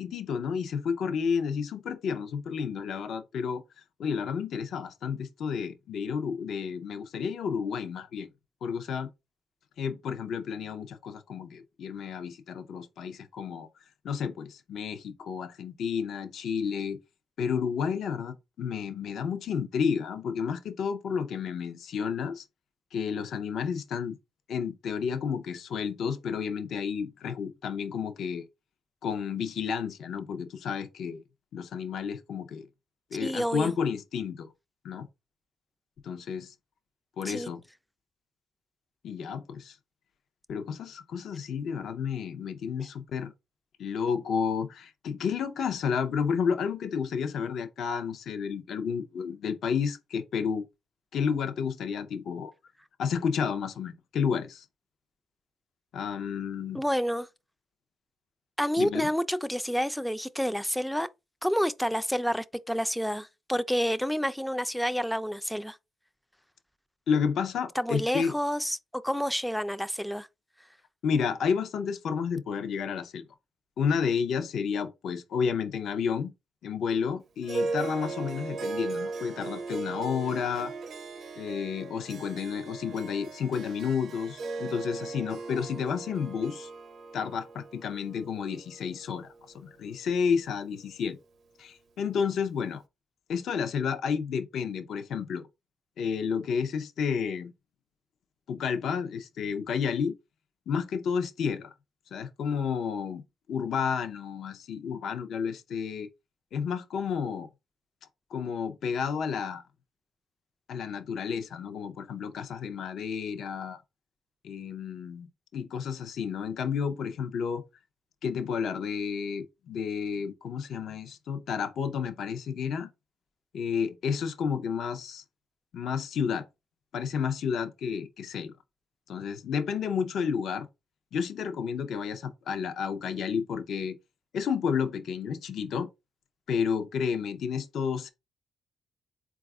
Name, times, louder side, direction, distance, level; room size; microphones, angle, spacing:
voice 1, 0.0-3.6 4.0-8.3 8.6-9.1 9.8-13.7 14.0-17.0 17.4-22.5 22.9-24.2 24.5-28.5 29.0-31.2 31.5-32.7 33.1-34.5 34.8-35.1 36.0-36.5 37.2-37.6 39.0-39.8 40.5-43.3 43.8-50.6 51.1-52.5 53.0-54.7 55.9-56.8 58.8-59.1 67.1-68.3 71.0-73.2 73.8-76.3 76.6-80.7 81.4-86.7 87.1-91.2 91.6-92.8 93.3-95.5 96.0-97.5 98.5-100.2 100.7-101.7 102.1-103.2 103.5-106.1 106.5-107.5 108.3-109.6 110.7-113.8 114.4-115.3 115.5-117.6 118.2-122.9 123.5-125.2 125.7-126.4 126.9-128.5 129.1-130.7 131.1-134.0 134.3-135.9 136.5-138.1, left 6 dB, 70° left, 0.5 m, -31 dB
voice 2, 33.2-33.7 37.2-37.5 56.7-57.3 58.6-61.1 61.4-65.8 67.8-70.3, equal, ahead, 0.3 m, -29 dB
Harp, 77.4-90.0, right 3 dB, 60° right, 0.6 m, -38 dB
4.0 x 2.3 x 3.5 m
cardioid pair, 90°, 0 cm